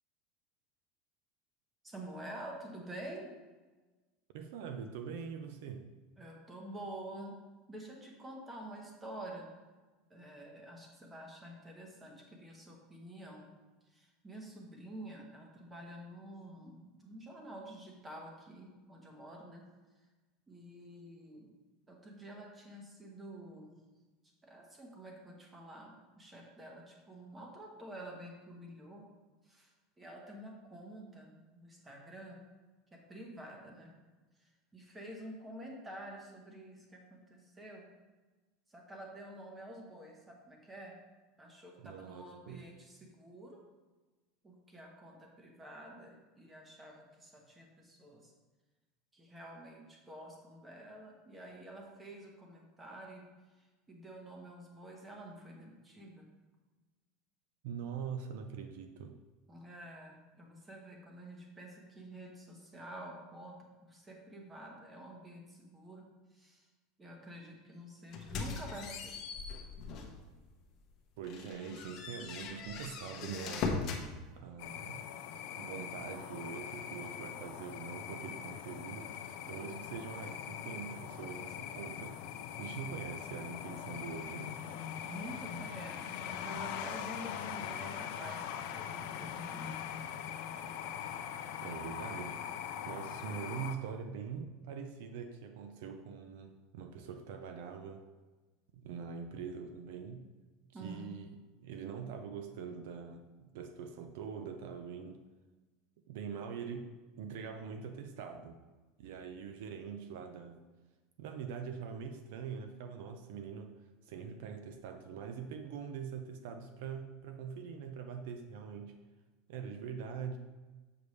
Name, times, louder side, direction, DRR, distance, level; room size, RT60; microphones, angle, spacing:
voice 1, 1.8-3.3 6.2-7.4 7.7-9.5 10.1-13.5 13.9-19.7 20.5-21.5 21.9-23.8 24.4-29.1 29.4-32.4 32.9-34.0 34.7-37.9 38.7-41.0 41.4-43.6 44.4-48.3 49.1-53.3 53.6-56.3 59.5-66.7 67.0-69.2 85.0-89.7 100.7-101.1, right 1 dB, 10° right, 0 dB, 1.0 m, -49 dB
voice 2, 4.3-5.9 41.8-42.6 57.6-59.2 71.2-73.8 74.3-75.0 75.6-82.2 82.6-84.6 91.6-92.4 92.8-98.1 98.7-100.3 100.7-105.3 106.1-108.6 109.0-110.6 111.2-119.0 119.5-120.4, right 6 dB, 65° right, 7 dB, 0.5 m, -43 dB
sound 1, 68.1-70.2 70.7-70.8 71.2-74.1, left 4 dB, 35° left, 0.9 m, -39 dB
sound 2, 74.6-93.7, left 9 dB, 55° left, 0.5 m, -42 dB
6.9 x 6.7 x 3.2 m, 1.3 s
supercardioid pair, 170°, 0 cm